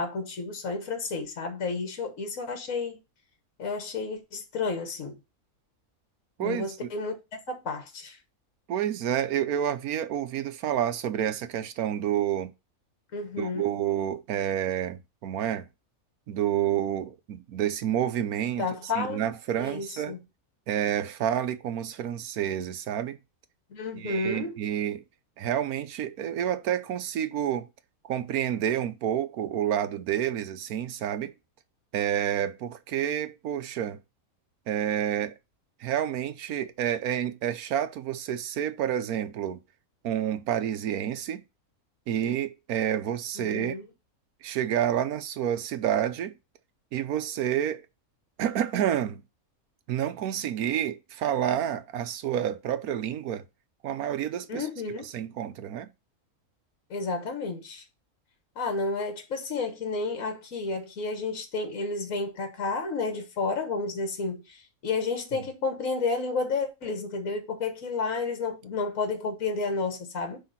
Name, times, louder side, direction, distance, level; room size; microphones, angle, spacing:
voice 1, 0.0-3.0 3.6-5.2 6.4-8.2 13.1-13.7 18.6-19.2 19.6-20.2 23.7-24.6 43.4-43.9 54.5-55.1 56.9-57.8 58.6-70.4, left 3 dB, 65° left, 1.8 m, -31 dB
voice 2, 6.4-6.9 8.7-12.5 13.4-15.7 16.3-18.7 18.9-20.1 20.7-23.2 24.0-25.0 25.4-27.7 28.0-31.3 31.9-34.0 34.7-35.3 35.8-39.6 40.0-41.4 42.1-43.8 44.4-46.4 46.9-47.8 48.4-49.2 49.9-53.4 53.8-54.7 55.1-55.9, right 10 dB, 80° right, 1.2 m, -29 dB
9.7 x 3.6 x 4.2 m
omnidirectional pair, 1.6 m